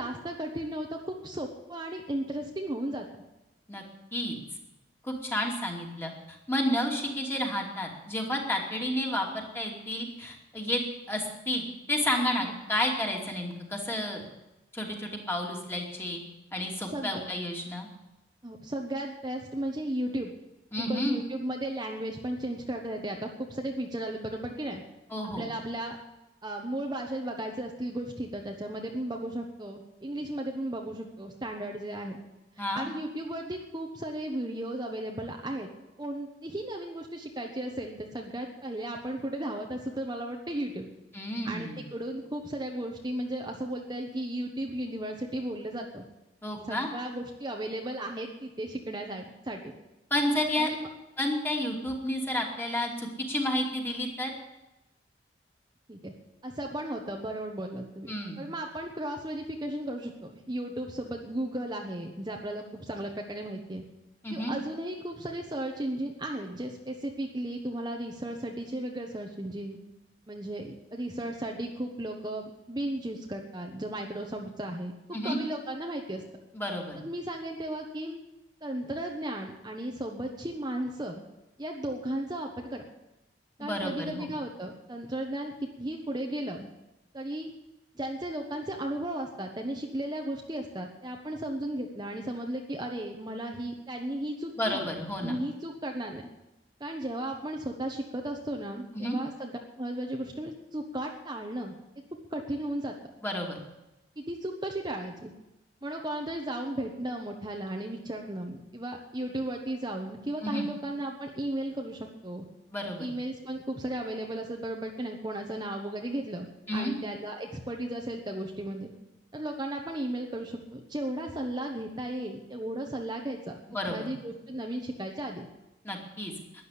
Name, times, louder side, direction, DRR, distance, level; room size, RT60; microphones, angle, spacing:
voice 1, 0.0-3.2 12.4-12.5 16.9-17.2 18.4-20.3 20.7-24.8 25.3-26.0 26.4-32.2 32.7-35.7 36.0-40.9 41.4-46.0 46.5-49.7 50.5-50.9 55.9-56.1 56.4-58.1 58.4-63.8 64.3-69.8 70.3-74.9 75.2-76.2 77.0-78.2 78.6-81.2 81.6-82.8 83.6-86.7 87.1-87.5 87.9-94.9 95.2-96.3 96.8-101.7 102.3-102.9 104.2-105.3 105.8-112.4 113.0-116.5 116.7-118.9 119.3-123.6 123.9-125.5, right 1 dB, 25° right, 1 dB, 1.2 m, -35 dB
voice 2, 5.0-10.8 11.1-14.2 14.7-16.2 16.5-17.9 20.7-21.2 25.1-25.5 32.6-32.9 41.1-41.8 46.4-46.9 50.1-50.7 51.2-54.3 58.1-58.4 64.2-64.5 75.1-75.4 76.5-77.0 83.6-84.3 94.6-95.3 98.9-99.2 103.2-103.6 110.4-110.7 112.7-113.1 116.7-116.9 123.7-124.1 125.8-126.3, left 1 dB, 10° left, 0 dB, 2.6 m, -31 dB
13.0 x 10.5 x 8.3 m, 0.98 s
head